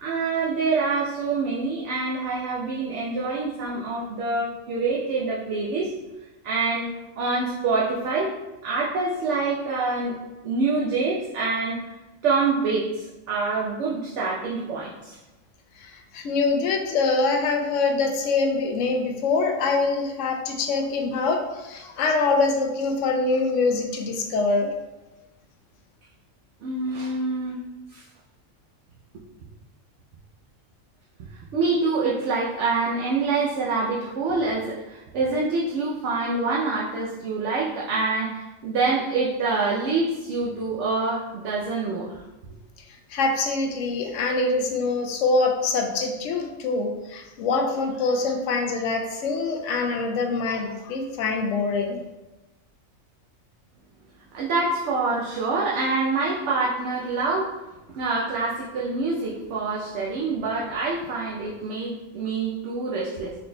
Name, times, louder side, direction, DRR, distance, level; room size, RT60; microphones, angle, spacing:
voice 1, 0.0-5.9 6.4-6.9 7.2-8.3 8.6-10.2 10.4-11.8 12.2-15.2 26.6-27.6 27.9-28.0 31.2-42.2 54.3-57.5 57.9-63.3, right 3 dB, 65° right, -5 dB, 0.9 m, -26 dB
voice 2, 15.8-24.7 43.1-52.0, left 3 dB, 75° left, 3 dB, 0.9 m, -24 dB
4.1 x 3.8 x 2.2 m, 1.0 s
omnidirectional pair, 1.4 m